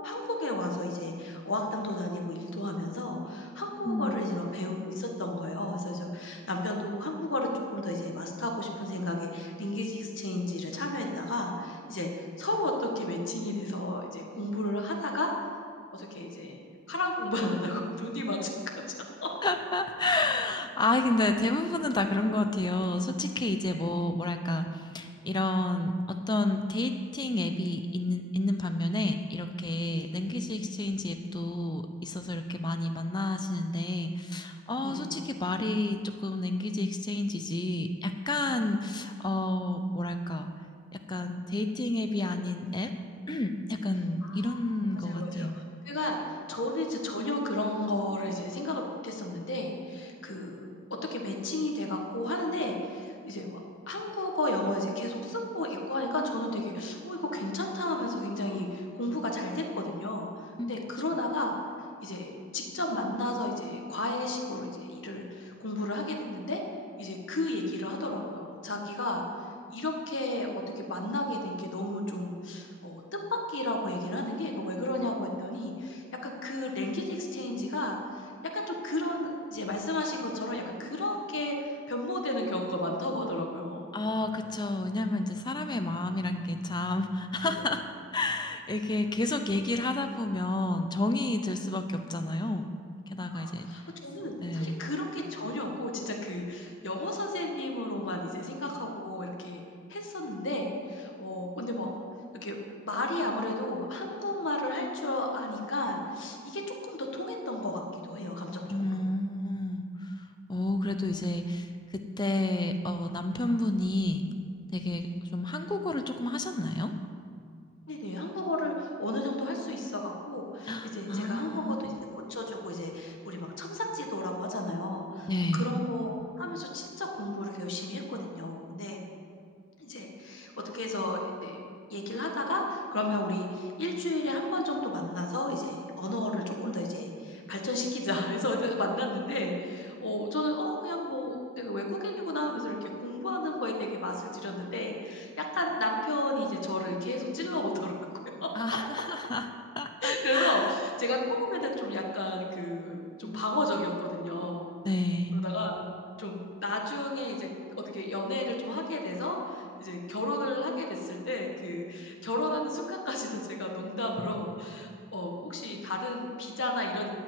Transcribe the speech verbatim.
한국에 와서 이제 어학당도 다니고 일도 하면서 한국어를 이제 막 음. 배우고 있었던 거예요. 그래서 저 남편도 한국어를 쪼끔 더 이제 마스터하고 싶은 생각에 랭귀지 익스체인지를 참여했다가 이제 서로 어떻게 매칭이 돼서 이제 공부를 하다가 어떻게 이제 파랑 공부를 하다가 눈이 맞은 거죠. 아 근데 대부분은 다 그런 것 같아요. 솔직히 이제 뭐 뭐랄까 이런 어떤 데이팅 앱이 있는 있는 반면에 이렇게 랭귀지 익스체인지 앱도 있어서 이렇게 많이 만나시는데 어 네. 솔직히 말이 쪼끔 랭귀지 익스체인지지 약간 어 뭐랄까 약간 데이팅 앱이 아닌 앱? 약간 이런 것 맞아요, 맞아요. 같아요. 그러니까 저는 이제 전혀 그런 거를 이제 생각을 못 했었는데 그 어떻게 매칭이 돼 갖고 하는데 이제 막 한국어, 영어 이제 계속 쓰고 있고 하니까 저는 되게 '어 이거 괜찮다.' 하면서 굉장히 공부가 잘 됐거든요. 음 근데 그쵸. 그러다가 이제 직접 만나서 이제 과외식으로 이제 일을 공부를 하게 됐는데 이제 그 얘기를 하더라고요. 자기가 이렇게 어떻게 만나게 된 게 너무 좀 어 뜻밖이라고 얘기를 하는 게 그 왜 그러냐고 했더니 약간 그 랭귀지 익스체인지가 약간 좀 그런 이제 말씀하신 것처럼 약간 그렇게 변모되는 경우가 많다고 하더라고요. 아 그쵸. 왜냐하면 이제 사람의 마음이란 게 참 이렇게 계속 얘기를 하다 보면 정이 들 수밖에 없잖아요. 게다가 이제 어 저는 사실 네. 그런 게 전혀 없고 진짜 그 영어 선생님으로만 이제 생각하고 이렇게 했었는데 어 근데 막 이렇게 말이 아무래도 한국말을 할 줄 아니까 이게 쪼끔 더 통했던 것 같기도 해요 감정적으로. 음. 어 그래도 이제 그때 어 남편분이 되게 좀 한국어를 쪼끔 하셨나요? 네네. 한국어를 어느 정도 할 수 있어 갖고 이제 제가 한국어도 이제 아. 고쳐 주고 이제 우리 막 첨삭지도라고 하잖아요. 막 그런 네. 거 하면서 진짜 공부를 열심히 했거든요. 근데 이제 어떻게 해서 이제 얘기를 하다가 "그러면 우리 일 주일에 한 번 정도 만나서 이제 언어를 쪼끔 더 이제 발전시키자." 해서 이제 만났는데 어 저는 어 그냥 뭐 '내가 외국인이구나.' 하면서 이렇게 공부하는 거에 되게 맛을 들였는데 약간 남편이 이제 저를 계속 찔러 보더라고요. 그래서 제가 처음에는 좀 약간 그 좀 방어적이었거든요. 네. 그러다가 좀 나중에 이제 어떻게 연애를 좀 하게 돼서 이제 결혼을 하게 됐을 때 그 결혼하는 순간까지도 제가 농담으로 어 "혹시 다른 비자나 이런"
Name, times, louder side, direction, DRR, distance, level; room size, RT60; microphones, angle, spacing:
voice 1, 0.0-15.3 15.9-16.6 16.9-18.5 19.2-19.3 22.3-22.4 29.8-30.1 34.8-35.2 44.2-44.6 45.0-50.7 51.1-53.6 53.9-60.3 60.7-61.6 62.0-66.6 67.0-69.2 69.7-73.0 73.3-83.9 87.4-87.6 93.3-99.6 99.9-101.9 102.4-102.6 102.8-108.8 117.9-129.0 129.8-131.6 131.9-147.9 148.4-148.5 150.0-154.7 155.3-155.8 156.2-157.5 157.8-167.1, left 1 dB, 65° left, 2 dB, 1.6 m, -33 dB
voice 2, 3.4-4.2 19.4-24.7 24.9-40.5 40.9-42.9 43.3-45.5 60.6-60.7 83.9-87.8 88.1-92.6 93.1-93.7 94.4-94.8 108.7-110.1 110.5-114.2 114.7-115.1 115.3-116.9 120.7-122.0 125.3-125.7 148.5-149.5 149.8-150.7 153.2-153.6 154.8-155.4, left 2 dB, 20° left, 8 dB, 0.7 m, -30 dB
13.5 x 5.9 x 9.4 m, 2.2 s
head